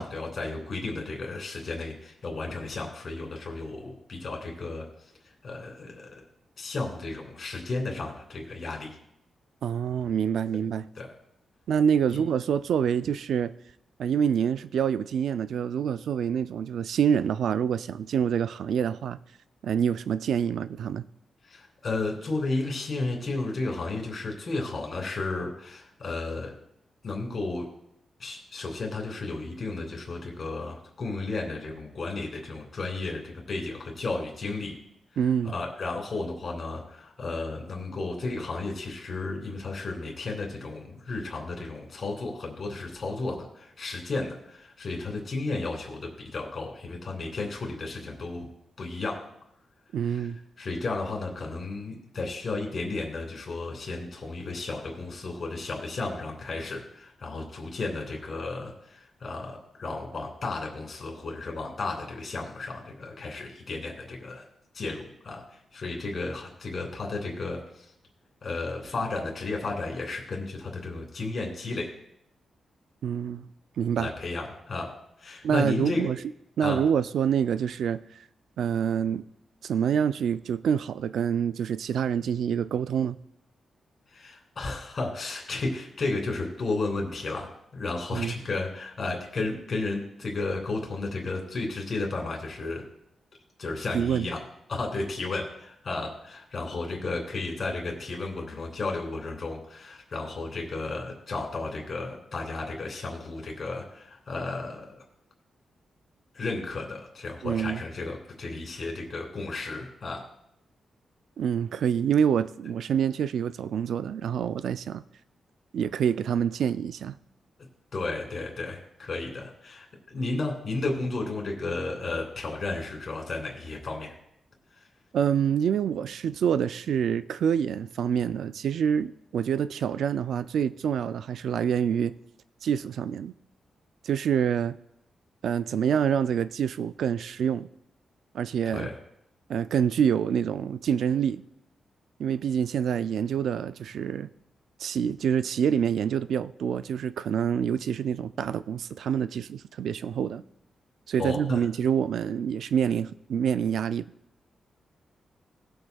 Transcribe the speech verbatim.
都要在一个规定的这个时间内要完成项目，所以有的时候有比较这个呃项目这种时间的上的这个压力。哦，明白明白。对，那那个如果说作为就是呃，因为您是比较有经验的，就是如果作为那种就是新人的话，如果想进入这个行业的话，呃，你有什么建议吗？给他们？呃，作为一个新人进入这个行业，就是最好呢是，呃，能够首先他就是有一定的，就说这个供应链的这种管理的这种专业的这个背景和教育经历。嗯啊，然后的话呢，呃，能够这个行业其实因为它是每天的这种日常的这种操作，很多的是操作的、实践的，所以它的经验要求的比较高，因为它每天处理的事情都不一样。嗯所以这样的话呢，可能在需要一点点的，就说先从一个小的公司或者小的项目上开始，然后逐渐的这个呃，让往大的公司或者是往大的这个项目上，这个开始一点点的这个介入啊。所以这个这个它的这个呃发展的职业发展也是根据它的这种经验积累嗯，明白。来培养啊。那那您这个如果是那如啊。果说那个就是，嗯、怎么样去就更好的跟就是其他人进行一个沟通呢？这这个就是多问问题了，然后嗯这个呃跟跟人这个沟通的这个最直接的办法就是就是像提问。你一样啊，对提问啊，然后这个可以在这个提问过程中、交流过程中，然后这个找到这个大家这个相互这个呃认可的，这样或产嗯生这个这一些这个共识啊。嗯，可以，因为我我身边确实有找工作的，然后我在想，也可以给他们建议一下。对对对，可以的。您呢？您的工作中这个呃挑战是主要在哪一些方面？嗯，因为我是做的是科研方面的，其实我觉得挑战的话，最重要的还是来源于技术上面的，就是，嗯、怎么样让这个技术更实用，而且，对呃，更具有那种竞争力。因为毕竟现在研究的就是企，就是企业里面研究的比较多，就是可能尤其是那种大的公司，他们的技术是特别雄厚的，所以在这哦，那方面，其实我们也是面临面临压力的。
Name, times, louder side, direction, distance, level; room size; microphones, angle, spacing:
voice 1, 0.0-4.8 5.4-6.2 6.6-9.0 11.0-11.1 12.1-12.2 21.4-26.5 27.0-27.7 28.2-34.7 35.4-48.5 48.8-49.1 50.1-50.3 50.6-64.4 64.7-67.9 68.4-71.9 73.9-74.9 75.2-76.1 76.6-76.8 84.1-87.5 87.7-92.8 93.6-94.4 94.7-105.0 106.3-110.2 117.9-124.1 138.7-139.0 151.2-151.7, left 3 dB, 50° left, 3.0 m, -33 dB
voice 2, 9.6-10.9 11.7-13.5 14.0-19.2 19.6-21.1 35.2-35.5 49.9-50.4 73.0-73.5 73.8-74.1 75.4-76.2 76.6-78.0 78.6-79.3 79.6-83.2 88.1-88.3 93.9-94.3 107.4-107.8 111.4-115.0 115.7-117.2 125.1-132.1 132.6-133.3 134.0-134.8 135.4-137.7 138.3-138.9 139.5-141.4 142.2-144.3 144.8-150.4 151.1-154.1, right 8 dB, 80° right, 0.3 m, -26 dB
19.5 x 8.0 x 2.3 m
cardioid pair, 105°, 0 cm